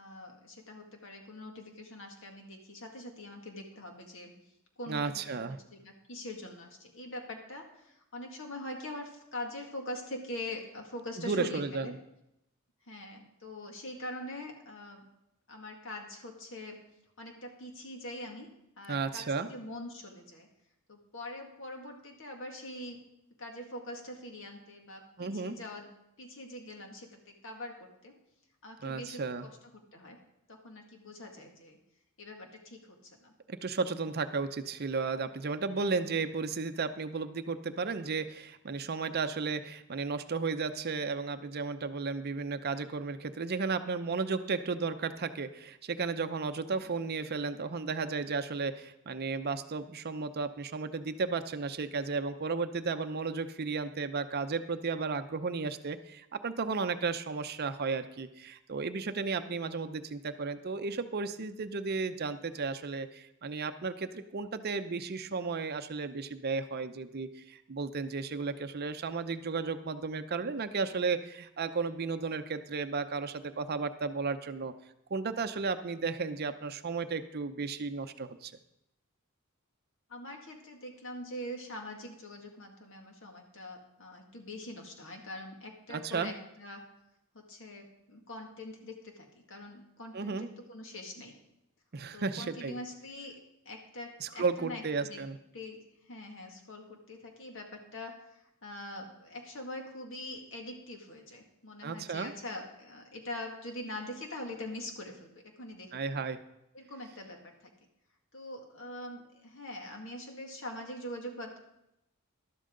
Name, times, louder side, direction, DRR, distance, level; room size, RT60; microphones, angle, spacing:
voice 1, 0.0-4.3 4.8-11.9 12.9-15.1 15.5-16.8 17.2-18.5 18.8-20.5 20.9-23.0 23.4-25.9 26.2-28.1 28.6-30.2 30.5-31.8 32.2-33.3 46.7-46.8 80.1-86.8 87.3-91.4 92.1-93.4 93.7-95.2 95.5-95.8 96.1-105.9 106.7-107.7 108.3-111.6, left 1 dB, 65° left, 2 dB, 2.0 m, -43 dB
voice 2, 4.9-5.6 11.2-11.9 18.9-19.5 25.2-25.6 28.8-29.5 33.5-74.7 75.1-78.5 85.9-86.3 90.1-90.5 91.9-92.8 94.2-95.4 101.8-102.3 105.9-106.4, right 4 dB, 50° right, 10 dB, 0.6 m, -34 dB
13.0 x 12.0 x 3.8 m, 0.84 s
head